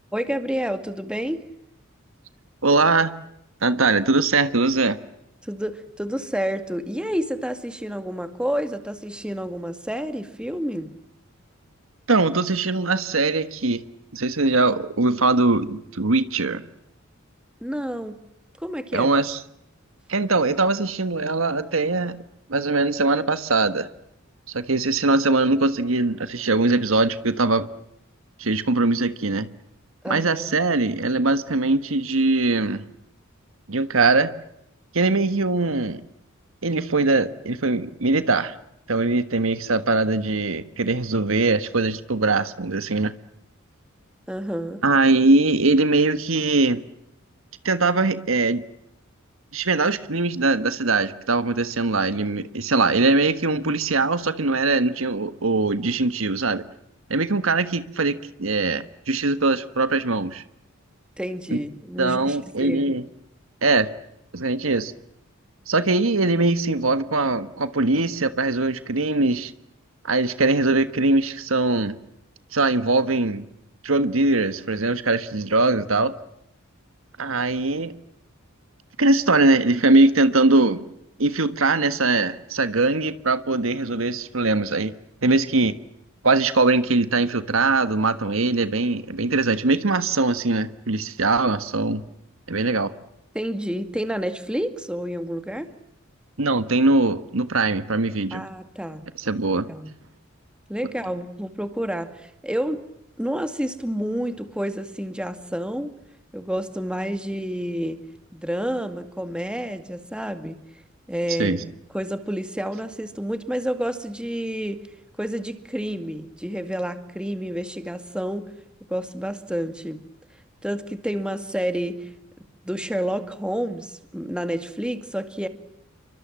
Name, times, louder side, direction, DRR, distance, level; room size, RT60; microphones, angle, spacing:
voice 1, 0.1-1.4 5.4-10.9 17.6-18.2 18.6-19.1 30.0-30.5 44.3-44.8 61.2-63.0 93.3-95.7 98.3-99.0 99.7-99.9 100.7-102.8 103.2-105.9 106.3-108.0 108.3-110.6 111.1-114.8 115.2-118.5 118.9-120.0 120.6-122.1 122.6-125.5, equal, 5° right, 8 dB, 2.3 m, -29 dB
voice 2, 2.6-3.1 3.6-5.0 12.1-13.8 14.1-16.6 18.9-19.4 20.1-22.2 22.5-23.9 24.5-27.7 28.4-29.5 30.1-32.8 33.7-34.3 34.9-36.0 36.6-38.5 38.9-43.1 44.8-46.8 47.6-48.6 49.5-56.6 57.1-60.4 61.5-61.6 62.0-63.0 63.6-63.9 64.3-64.9 65.7-69.5 70.0-72.0 72.5-73.5 73.8-76.1 77.2-78.0 79.0-80.8 81.2-84.9 85.2-85.7 86.2-92.0 92.5-92.9 96.4-98.4 99.2-99.7 111.4-111.6, right 3 dB, 70° right, 11 dB, 1.5 m, -21 dB
30.0 x 24.5 x 7.6 m, 0.81 s
head